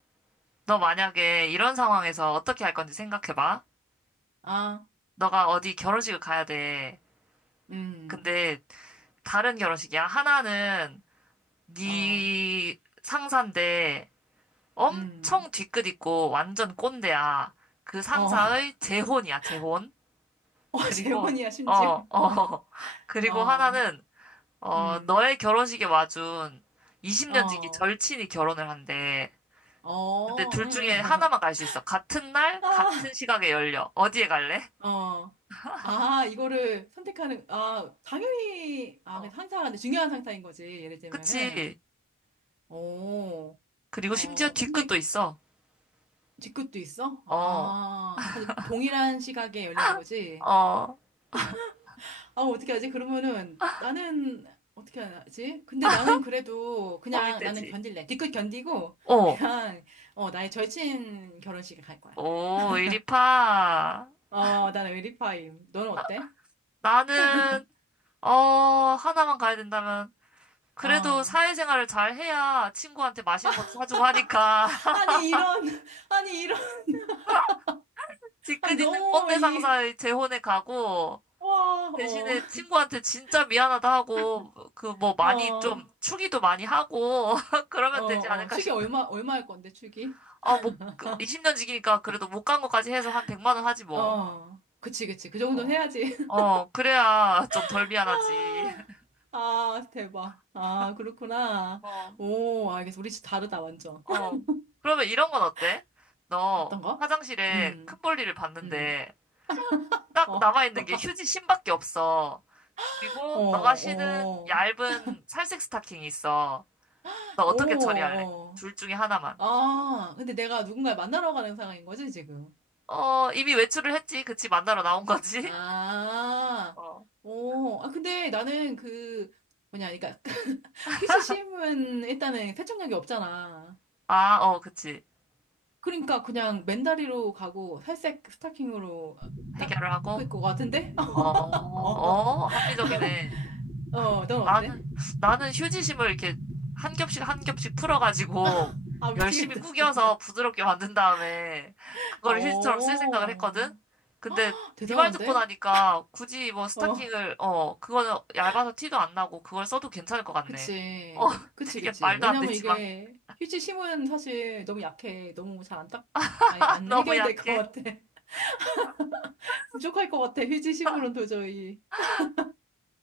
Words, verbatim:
너 만약에 이런 상황에서 어떻게 할 건지 생각해봐. 아, 너가 어디 결혼식을 가야 돼. 음, 근데 다른 결혼식이야. 하나는 어, 네 상사인데 음, 엄청 뒤끝 있고 완전 꼰대야. 그 어, 상사의 재혼이야, 재혼. 어, 그리고, 재혼이야, 심지어. 어, 어. 그리고 어, 하나는, 어, 음, 너의 결혼식에 와준 이십 년 지기 어, 절친이 결혼을 한대. 근데 어, 둘 중에 음, 하나만 갈 수 있어. 같은 날, 같은 아, 시각에 열려. 어디에 갈래? 어. 아, 이거를 선택하는, 아, 당연히, 아, 그 어, 상사가 중요한 상사인 거지, 예를 그치. 들면은. 오, 그리고 심지어 어, 뒤끝도 근데 있어. 뒤끝도 있어? 어, 아, 근데 동일한 시각에 열리는 거지? 어, 아, 어떻게 하지? 그러면은 나는 어떻게 하지? 근데 나는 그래도 그냥 나는 고민되지. 견딜래. 뒤끝 견디고 어, 그냥 어, 나의 절친 결혼식에 갈 거야. 오, 이리파. 어, 나는 웨리파임. 너는 어때? 나는, 어, 하나만 가야 된다면, 그래도 어. 사회생활을 잘 해야 친구한테 맛있는 것도 사주고 하니까. 아니 이런 아니 이런 뒤끝 아니 있는 너무 꼰대 이 상사의 재혼에 가고, 와, 어. 대신에 친구한테 진짜 미안하다 하고, 그 뭐 많이 좀, 어. 축의도 많이 하고, 어, 그러면 되지 어. 않을까 축이 싶어. 얼마 얼마 할 건데 축이? 아, 뭐, 그 이십 년 지기니까 그래도 못 간 것까지 해서 한 백만 원 하지 뭐. 어. 그치 그치. 그 정도는 어, 해야지. 어, 그래야 좀 덜 미안하지. 아, 대박. 아, 그렇구나. 어, 오, 알겠어. 우리 진짜 다르다, 완전. 어. 그러면 이런 건 어때? 너 어떤 거? 화장실에 큰 음, 볼일을 음. 봤는데, 딱 어, 남아있는 게 휴지 신밖에 없어. 어, 그리고 너가 신은 어. 얇은 살색 스타킹이 있어. 너 어떻게 오, 처리할래? 어. 둘 중에 하나만. 아, 근데 내가 누군가를 만나러 가는 상황인 거지, 지금? 어, 이미 외출을 했지. 그치, 만나러 나온 거지. 아, 어, 오. 아, 근데 나는 그, 뭐냐, 그러니까, 휴지심은 일단은 세척력이 없잖아. 아, 어, 그치. 그러니까 그냥 맨다리로 가고 살색 스타킹으로 딱 해결을 하고. 입고 있고 같은데? 어, 어, 어, 합리적이네. 어, 넌 어때? 나는, 나는 휴지심을 이렇게 한 겹씩 한 겹씩 풀어가지고 아, 열심히 미치겠다, 진짜. 구겨서 부드럽게 만든 다음에 그거를 휴지처럼 쓸 생각을 했거든? 오, 근데 네 말 듣고 대단한데? 나니까 굳이 뭐 어, 스타킹을, 어, 그거는 얇아서 티도 안 나고 그걸 써도 괜찮을 것 같네. 어, 그치. 그치, 되게 그치. 말도 안 왜냐면 되지만. 이게 휴지 심은 사실 너무 약해. 너무 잘 안 딱, 아니, 안 너무 해결될 것 약해. 같아. 부족할 것 같아. 휴지 심으로는 도저히.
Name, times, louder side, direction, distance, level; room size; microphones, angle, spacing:
voice 1, 0.7-3.6 5.2-7.0 8.1-8.9 9.2-11.0 11.7-12.7 13.0-14.0 14.8-17.5 17.9-19.9 20.9-21.3 21.7-24.3 24.6-26.6 27.0-29.3 30.5-34.7 35.5-35.9 39.2-39.3 41.2-41.7 43.9-45.4 47.3-47.7 48.2-48.7 49.7-50.0 50.4-50.9 51.3-51.5 53.6-53.9 55.8-56.2 57.1-57.7 59.1-59.4 62.2-64.1 64.4-64.6 66.2-66.3 66.8-67.6 68.2-70.1 70.8-73.5 73.9-75.4 77.3-77.5 78.5-78.7 79.3-81.2 82.0-84.4 84.8-85.8 86.0-88.7 90.5-90.7 91.0-94.1 96.3-98.7 101.8-102.1 104.1-104.4 104.8-105.8 106.3-106.7 107.1-107.7 108.0-109.1 110.2-112.4 113.1-115.1 115.3-115.5 115.7-116.6 117.4-117.5 117.9-118.2 118.6-119.3 122.9-125.5 126.8-127.0 130.9-131.2 134.1-135.0 139.6-140.2 141.1-143.3 144.5-144.6 145.0-146.3 146.8-148.7 149.2-153.7 154.2-154.5 154.9-156.0 156.3-160.7 161.2-161.5 161.8-162.3 162.7-162.8 166.1-167.6 169.5-169.6 170.8-171.0 171.9-172.3, equal, 5° right, 0.4 m, -26 dB
voice 2, 4.4-4.8 7.7-8.3 11.8-12.3 14.9-15.4 18.1-18.6 19.4-19.6 20.7-22.4 22.8-23.8 24.7-25.2 27.3-27.9 29.8-31.2 31.6-31.8 32.6-33.1 34.8-35.3 35.8-41.7 42.7-43.5 44.1-44.9 46.4-50.5 51.3-58.9 59.3-62.0 62.6-63.0 64.3-66.3 67.2-67.6 70.8-71.3 73.4-74.3 74.7-77.8 78.4-79.7 81.4-82.5 84.2-84.4 85.2-85.8 87.9-90.2 90.4-91.3 93.0-93.3 93.9-96.5 97.5-98.9 99.3-104.6 105.6-105.8 106.7-107.0 107.5-107.9 108.6-108.9 109.5-110.4 110.9-111.0 112.8-114.6 114.9-115.2 117.0-118.6 119.4-122.5 125.4-126.8 127.2-129.3 129.7-133.7 135.8-139.3 139.6-139.7 140.1-142.2 142.5-143.6 143.9-144.7 148.4-148.7 149.0-149.6 151.1-151.4 151.9-153.7 154.3-155.4 155.7-155.8 156.8-157.0 158.4-158.6 160.5-161.2 161.7-163.1 163.4-166.0 166.5-168.0 168.3-172.5, right 3 dB, 30° right, 0.7 m, -31 dB
sound 1, 139.2-149.2, right 1 dB, 60° right, 1.0 m, -35 dB
2.6 x 2.2 x 2.5 m
head